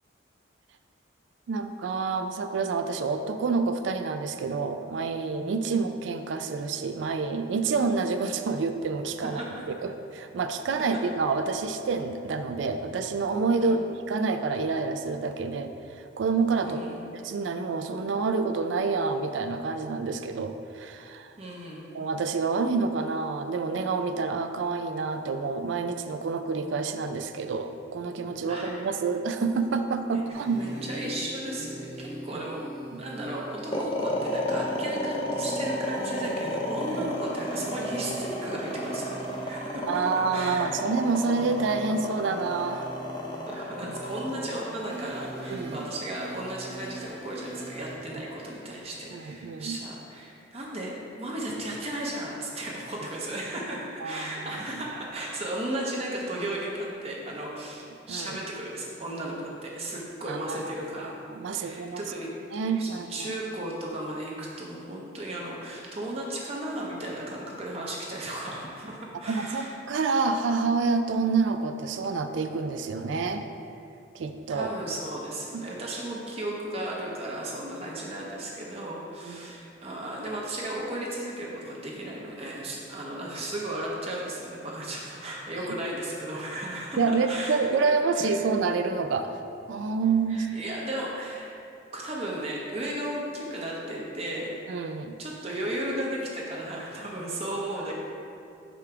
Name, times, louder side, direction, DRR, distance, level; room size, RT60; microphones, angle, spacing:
voice 1, 1.5-9.4 9.7-13.8 14.1-15.7 16.0-16.8 17.1-21.3 21.9-30.7 32.3-32.4 32.9-33.0 37.0-37.1 39.9-42.9 45.5-45.8 49.1-49.8 54.0-54.5 58.1-58.4 60.3-62.0 62.5-63.3 69.3-73.4 74.1-74.7 75.5-75.7 79.2-79.5 87.0-89.3 89.7-90.6 94.7-95.1, right 4 dB, 75° right, 8 dB, 0.3 m, -28 dB
voice 2, 9.4-9.7 13.6-13.8 16.6-17.1 21.4-21.8 28.5-28.7 30.1-30.2 30.6-32.7 33.0-39.9 40.3-40.7 43.5-61.2 61.5-62.3 62.6-69.7 74.5-87.5 88.1-88.4 90.3-91.6 91.9-94.5 95.2-97.9, right 1 dB, 30° right, -3 dB, 0.7 m, -35 dB
sound 1, 30.3-47.9, right 2 dB, 55° right, 1.2 m, -40 dB
sound 2, 33.7-46.0, left 1 dB, 25° left, 0.5 m, -32 dB
5.1 x 3.5 x 5.7 m, 2.5 s
head